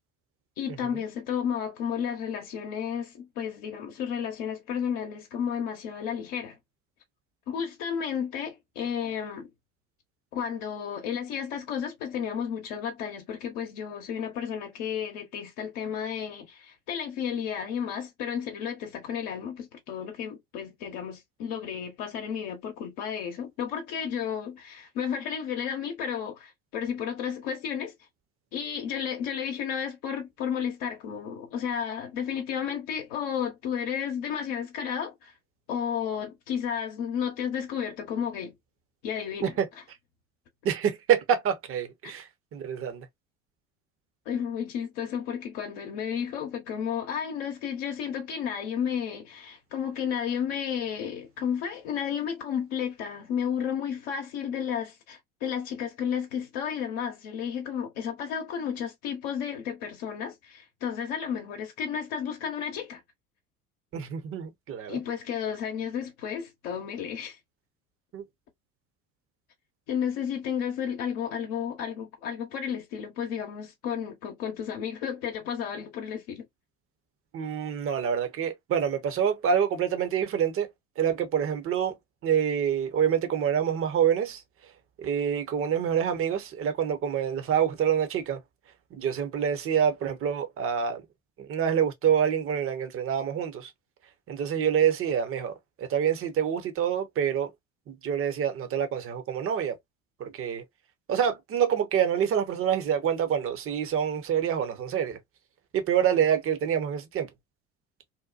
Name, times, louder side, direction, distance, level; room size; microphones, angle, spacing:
voice 1, 0.6-6.6 7.5-9.5 10.3-27.9 28.5-35.3 35.7-38.5 39.0-39.5 44.3-63.0 64.9-67.4 69.9-76.5, left 8 dB, 60° left, 0.8 m, -32 dB
voice 2, 40.6-43.1 63.9-65.0 68.1-68.2 77.3-80.7 81.0-82.0 82.2-84.7 85.0-88.4 88.9-91.1 91.4-93.7 94.3-97.5 97.9-99.8 100.2-100.6 101.1-105.2 105.7-107.3, right 8 dB, 35° right, 0.7 m, -27 dB
2.7 x 2.1 x 2.4 m
figure-of-eight pair, 65°, 40 cm